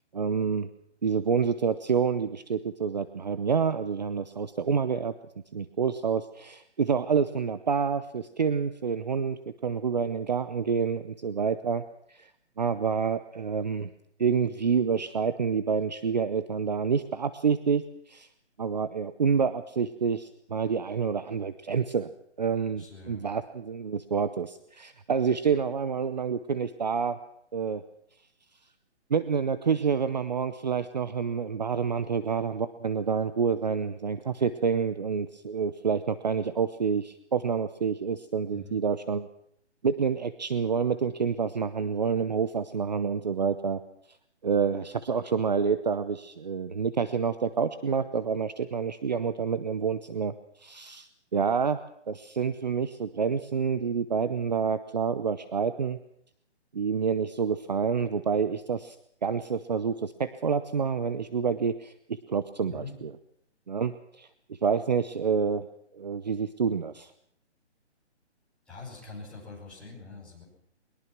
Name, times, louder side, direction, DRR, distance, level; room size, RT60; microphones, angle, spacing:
voice 1, 0.1-0.7 1.0-5.1 5.5-11.8 12.1-12.3 12.6-13.9 14.2-18.3 18.6-22.1 22.4-27.2 27.5-27.8 29.1-39.3 39.8-43.8 44.4-50.3 50.6-51.8 52.1-56.0 56.7-59.0 59.2-63.1 63.7-65.7 65.9-67.1, right 6 dB, 40° right, 12 dB, 0.8 m, -28 dB
voice 2, 22.8-23.2 38.5-38.8 62.7-62.9 68.7-70.4, left 4 dB, 5° left, -9 dB, 5.5 m, -44 dB
22.0 x 21.5 x 6.0 m, 0.70 s
hypercardioid pair, 175°, 34 cm